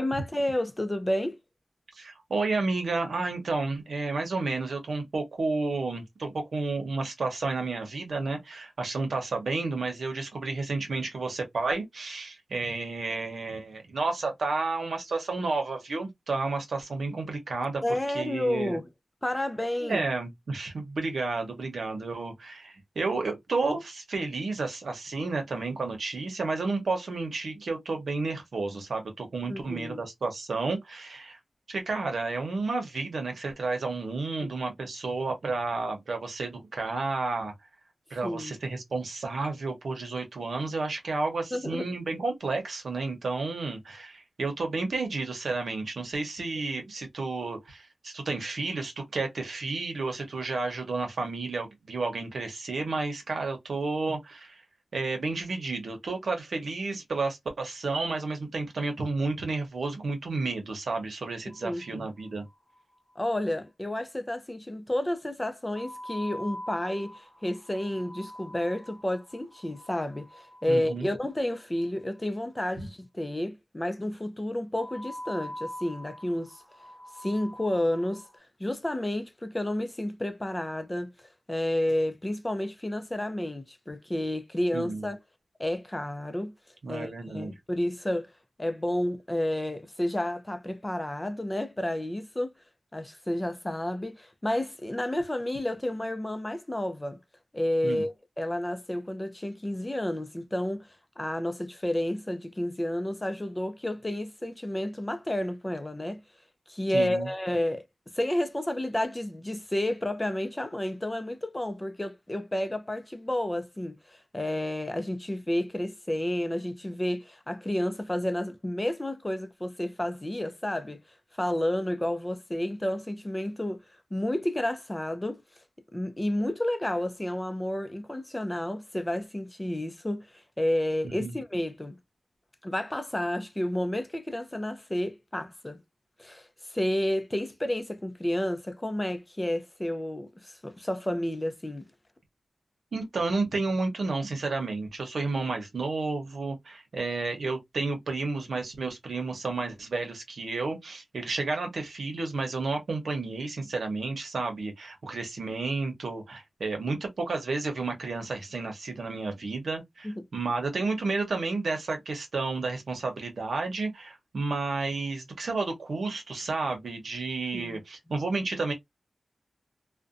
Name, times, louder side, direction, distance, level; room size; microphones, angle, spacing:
voice 1, 0.0-1.4 17.8-18.8 19.2-20.0 29.5-30.0 34.4-34.5 38.2-38.6 41.5-41.9 61.6-62.1 63.2-76.6 77.2-78.2 78.6-85.2 85.6-86.5 86.9-88.3 88.6-92.5 92.9-97.2 97.5-100.9 101.2-106.2 106.7-107.8 108.1-121.0 121.4-123.8 124.1-125.4 125.9-130.3 130.6-132.0 132.6-135.8 136.2-141.9 160.0-160.1 167.5-167.8, left 1 dB, 20° left, 0.4 m, -31 dB
voice 2, 2.0-18.8 19.8-31.4 31.7-37.5 38.1-54.6 54.9-62.5 70.7-71.1 84.7-85.1 86.8-87.5 97.8-98.0 106.9-107.3 131.0-131.4 142.9-168.7, right 3 dB, 85° right, 0.8 m, -31 dB
sound 1, 61.5-62.5 62.8-62.9 63.1-63.2 65.7-71.9 74.8-78.4, equal, 20° right, 0.9 m, -44 dB
2.5 x 2.1 x 2.5 m
wide cardioid pair, 75°, 0 cm